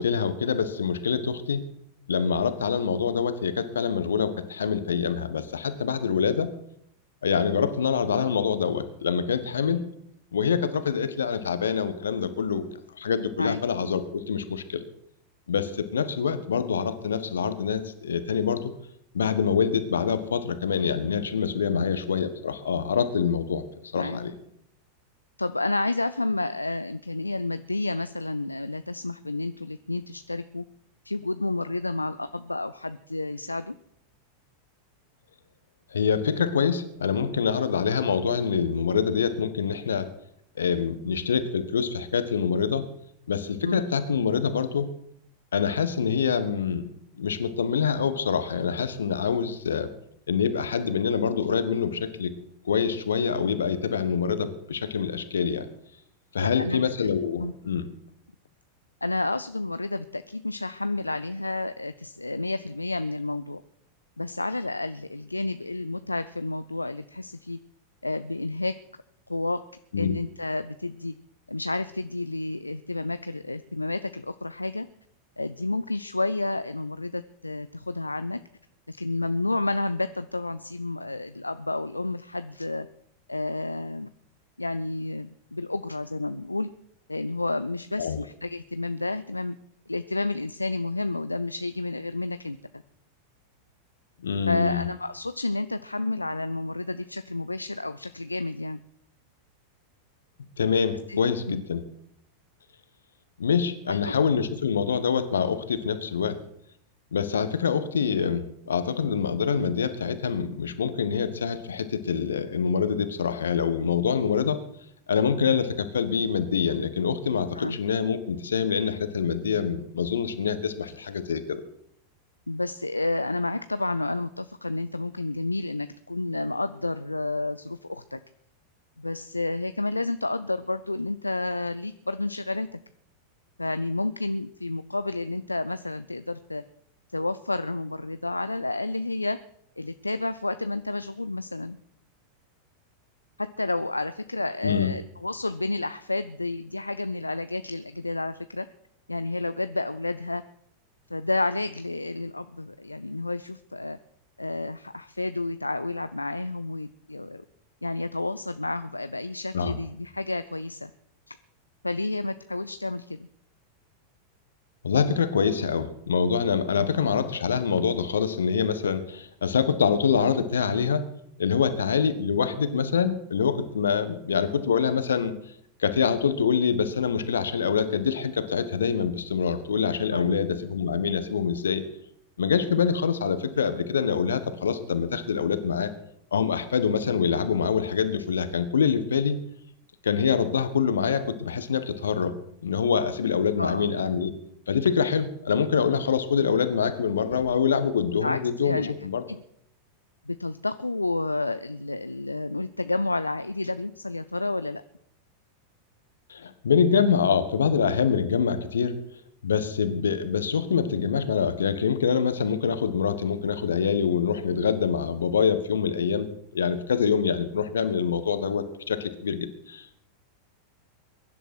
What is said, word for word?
لها وكده، بس مشكلة أختي لمّا عرضت عليها الموضوع دوّة هي كانت فعلًا مشغولة وكانت حامل في أيامها، بس حتى بعد الولادة يعني جرّبت إن أنا أعرض عليها الموضوع دوّة، لمّا كانت حامل وهي كانت رافضة قالت لي: "لأ أنا تعبانة." والكلام ده كلّه والحاجات دي كلّها، فأنا أيوه. عذرت قُلت مش مشكلة. بس في نفس الوقت برضه عرضت نفس العرض ناس آآ تاني برضه بعد ما ولدت بعدها بفترة كمان يعني إن هي تشيل مسؤولية معايا شوية بصراحة، آه عرضت الموضوع بصراحة عليها. طب أنا عايزة أفهم آآ الإمكانية المادية مثلًا لا تسمح بإن أنتم الاتنين تشتركوا في وجود ممرضة مع الأب أو حد يساعده؟ هي فكرة كويسة، أنا ممكن أعرض عليها موضوع إن الممرضة ديّة ممكن إن إحنا آمم نشترك في الفلوس في حكاية الممرضة، بس الفكرة إمم. بتاعة الممرضة برضه أنا حاسس إن هي م مش متطمن لها أوي بصراحة، يعني أنا حاسس إن عاوز آه، إن يبقى حد مننا برضه قريب منه بشكل كويس شوية أو يبقى يتابع الممرضة بشكل من الأشكال يعني، فهل في أنا مثلًا لو إمم، أنا أقصد الممرضة بالتأكيد مش هاحمّل عليها آآ تس مية في المية من الموضوع، بس على الأقل الجانب المُتعب في الموضوع اللي بتحس فيه آآ بإنهاك قواك إن إمم، أنت بتدّي مش عارف تدّي لاهتماماك اهتماماتك الأخرى حاجة، آآ دي ممكن شوية الممرضة ت تاخدها عنّك، لكن ممنوع منعًا باتًا طبعًا تسيب م الأب أو الأم لحد آآ يعني بالأُجرة زي ما بنقول. لإن هو مش بس آه، محتاج اهتمام ده اهتمام الاهتمام الإنساني مهم، وده مش هييجي من غير منّك أنت. فأنا إمم. ما أقصدش إن أنت تحمّل على الممرضة دي بشكل مباشر أو بشكل جامد يعني. تمام، كويس جدًا. ماشي، طيب هنحاول نشوف الموضوع دوّة مع أختي في نفس الوقت، بس على فكرة أختي آمم، أعتقد إن المقدرة المادية بتاعتها م مش ممكن إن هي تساعد في حتّة ال الممرضة دي بصراحة، يعني لو موضوع الممرضة أنا ممكن أنا اللي أتكفّل بيه ماديًا، لكن أختي ما أعتقدش آه. إنها ممكن تساهم لإن حالتها المادية ما أظنش إنها تسمح لحاجة زي كده. بس آآ أنا معاك طبعًا وأنا متّفقة إن أنت ممكن جميل إنّك تكون مقدّر ظروف أختك، بس آه، هي كمان لازم تقدّر برضه إن أنت ليك برضه انشغالاتك. فيعني ممكن في مقابل إن أنت مثلًا تقدر ت توفّر ممرضة، على الأقل هي اللي تتابع في وقت ما أنت مشغول مثلًا. حتى لو على فكرة آآ إمم، التواصل بين الأحفاد دي دي حاجة من العلاجات للأجداد على فكرة، يعني هي لو جات بأولادها فده علاج ل للأب، يعني إن هو يشوف آآ ح أحفاده ويتع ويلعب معاهم وي يعني يتواصل معاهم بأ بأي شكل، دي آه. دي حاجة كويسة، فليه هي ما تحاولش تعمل كده؟ والله فكرة كويسة أوي، موضوع أنا أنا على فكرة ما عرضتش عليها الموضوع ده خالص، إن هي مثلًا أصل أنا كنت على طول العرض بتاعي عليها اللي هو تعالي لوحدِك مثلًا، اللي هو كنت ما يعني كنت باقول لها مثلًا كانت هي على طول تقول لي: "بس أنا المشكلة عشان الأولاد." كانت دي الحجة بتاعتها دايمًا باستمرار، تقول لي: "عشان الأولاد، أسيبهم مع مين، أسيبهم إزاي؟" ما جاش في بالي خالص على فكرة قبل كده إني أقول لها طب خلاص طب ما تاخدي الأولاد معاه، أهُم أحفاده مثلًا ويلعبوا معاه والحاجات دي كلها، كان كل اللي في بالي كان هي ردّها كلّه معايا كنت باحس إن هي بتتهرّب، إن هو أسيب الأولاد مع مين، آه. أعمل إيه، فدي فكرة حلوة، أنا ممكن أقول لها خلاص خدي الأولاد معاكِ بالمرّة ويلعبوا جدّهم بالعكس وجدّهم يعني يشوفهم برضه. بتلتقوا ال ال نقول التجمُّع العائلي ده بيحصل يا ترى والّا لأ؟ بنتجمّع آه، في بعض الأحيان بنتجمّع كتير، بس ب بس أختي ما بتتجمّعش معانا، يعني يمكن أنا مثلًا ممكن آخُد مراتي، ممكن آخُد عيالي ونروح نتغدى مع بابايا في يوم من الأيام، يعني في كذا يوم يعني، نروح نعمل الموضوع دوّة بشكل كبير جدًا.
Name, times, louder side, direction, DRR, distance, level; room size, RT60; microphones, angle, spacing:
voice 1, 0.0-1.6 2.1-6.5 7.2-9.8 10.3-12.7 13.0-14.8 15.5-18.7 19.1-23.6 23.9-24.3 35.9-40.1 40.6-42.9 43.3-44.9 45.5-46.8 47.2-49.9 50.3-52.3 52.6-55.7 56.3-57.9 69.9-70.1 88.0-88.2 94.2-94.8 100.6-101.8 103.4-106.4 107.1-114.6 115.1-121.6 144.6-144.9 159.5-159.7 164.8-171.1 171.4-175.3 175.8-181.8 182.4-185.9 186.3-189.4 190.0-192.3 192.6-194.3 194.7-199.2 206.3-209.0 209.4-219.9, left 6 dB, 70° left, 11 dB, 1.5 m, -25 dB
voice 2, 25.4-30.6 31.0-33.7 43.6-43.8 56.4-57.5 59.0-63.6 64.2-67.6 68.0-68.8 69.3-69.6 70.0-71.2 71.5-74.9 75.4-78.4 78.9-82.9 83.3-84.1 84.6-86.7 87.1-89.6 89.9-92.6 94.5-98.8 101.1-101.2 101.5-101.6 103.9-104.1 117.5-117.8 121.0-121.1 122.5-128.2 129.0-132.8 133.6-136.6 137.1-139.4 139.8-141.8 143.4-148.7 149.1-150.4 151.1-154.0 154.4-157.4 157.8-160.9 161.3-161.4 161.8-163.3 166.7-166.9 180.1-180.4 193.6-193.9 198.1-198.9 199.3-199.4 200.3-204.8, left 2 dB, 85° left, 12 dB, 0.5 m, -30 dB
22.5 x 11.0 x 4.6 m, 0.72 s
figure-of-eight pair, 90°, 0 cm